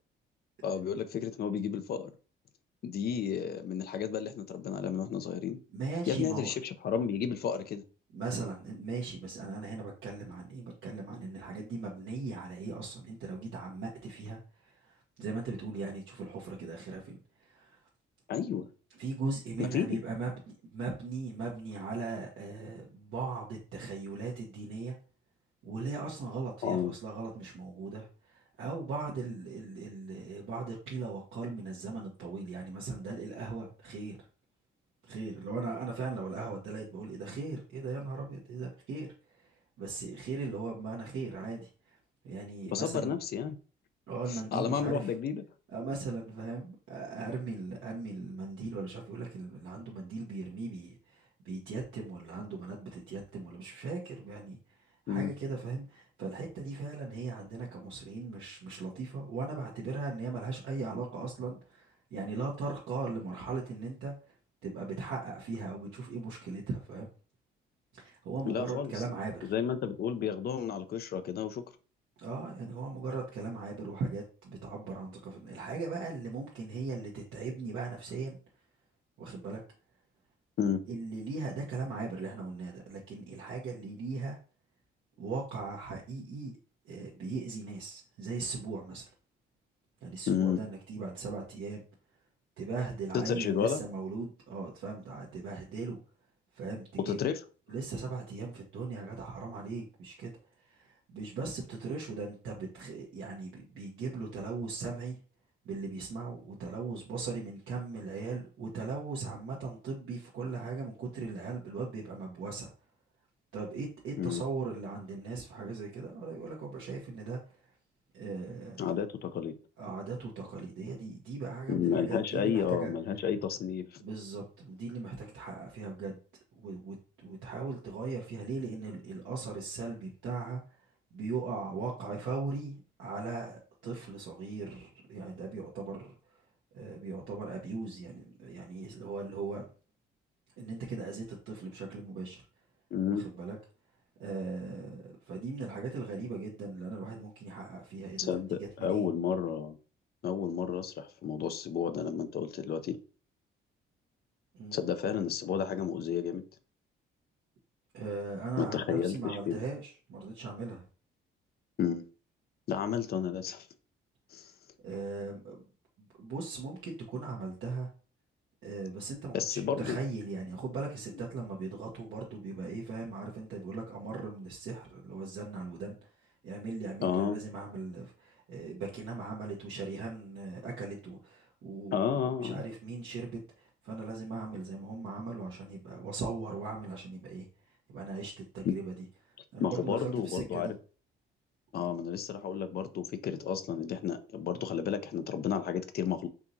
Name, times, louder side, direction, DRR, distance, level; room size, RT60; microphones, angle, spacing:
voice 1, 0.6-2.1 2.8-5.6 6.1-6.5 6.8-7.8 18.3-18.7 19.6-20.0 26.6-26.9 42.7-43.5 44.3-45.4 55.1-55.3 68.5-68.9 69.5-71.6 80.6-80.8 90.3-90.6 93.1-93.8 97.0-97.4 114.2-114.4 118.8-119.5 121.7-124.0 142.9-143.2 148.2-149.8 150.2-153.0 154.7-156.4 158.6-159.6 161.8-162.0 162.7-163.7 164.3-164.5 169.3-170.0 177.0-177.4 181.9-182.6 188.6-188.8 189.6-190.7 191.7-196.3, left 8 dB, 50° left, 11 dB, 0.5 m, -32 dB
voice 2, 5.7-6.5 8.1-17.8 18.9-20.4 20.7-24.9 25.6-34.3 35.0-41.7 42.2-43.1 44.1-45.1 45.7-64.3 64.6-67.1 68.0-69.5 72.2-78.4 79.2-79.6 80.9-84.4 85.2-86.5 86.8-89.1 90.0-91.8 92.6-96.0 96.5-97.2 97.7-105.2 105.6-112.7 113.5-117.4 118.1-118.8 119.8-122.9 124.0-126.2 126.5-130.8 131.1-136.4 136.7-139.6 140.6-142.4 143.2-143.6 144.2-149.1 154.5-154.8 157.9-160.8 164.8-165.6 166.0-167.9 168.6-187.5 187.9-188.9 189.2-190.7 191.7-191.9, right 4 dB, 80° right, -4 dB, 1.0 m, -39 dB
4.6 x 2.8 x 2.7 m, 0.38 s
cardioid pair, 90°, 20 cm